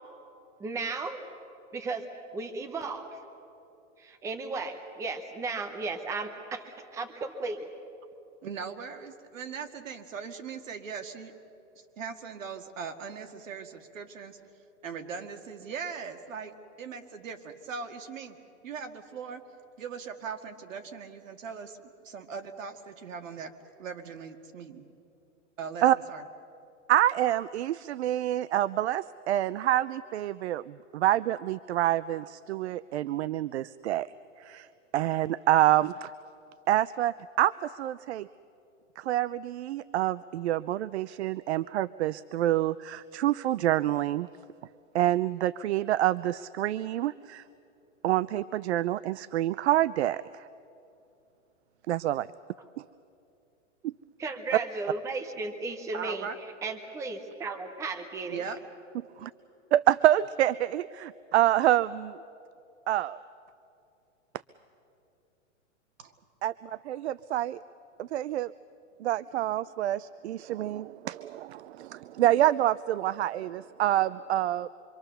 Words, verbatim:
Now, because we evolve. Anyway, yes, now, yes, I'm I'm complete. No worries. And that's the thing. So Ishameen said, yeah, she canceling those uh, unnecessary subscriptions and redundancies. Yes, like it makes a difference. So Ishameen, you have the floor. Give us your powerful introduction, and you can tell us some other thoughts that you have on that leveraging leads meeting uh, Uh, lesson. Sorry. I am Ishameen, a blessed and highly favored, vibrantly thriving steward and winning this day. And um, as for, I facilitate clarity of your motivation and purpose through truthful journaling, and the creator of the Scream on Paper Journal and Scream Card Deck. That's all I like. Congratulations, Ishameen. Right. And please tell us how to get it. Yep. Okay. Um, oh. At my PayHip site, payhip.com slash Ishameen. Now, y'all know I'm still on hiatus. Um, uh,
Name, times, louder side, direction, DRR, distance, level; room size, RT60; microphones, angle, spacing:
voice 1, 0.6-1.2 1.7-2.1 2.3-3.2 4.0-7.7 54.2-56.3 56.6-58.4, right 3 dB, 10° right, 7 dB, 0.9 m, -35 dB
voice 2, 8.4-11.3 12.0-14.4 14.8-18.4 18.6-19.4 19.8-23.5 23.8-24.9 25.6-26.2 55.9-56.4 58.2-58.6 66.0-66.1, right 6 dB, 80° right, 6 dB, 2.1 m, -39 dB
voice 3, 26.9-34.1 34.4-34.7 34.9-36.1 36.7-38.3 39.0-44.3 44.9-47.4 48.0-50.4 51.9-52.3 53.8-53.9 54.5-54.6 59.2-59.3 59.7-62.2 62.9-63.2 66.4-67.6 68.0-68.5 69.0-74.7, right 13 dB, 60° right, 18 dB, 0.5 m, -27 dB
25.5 x 24.5 x 6.7 m, 2.7 s
hypercardioid pair, 155°, 38 cm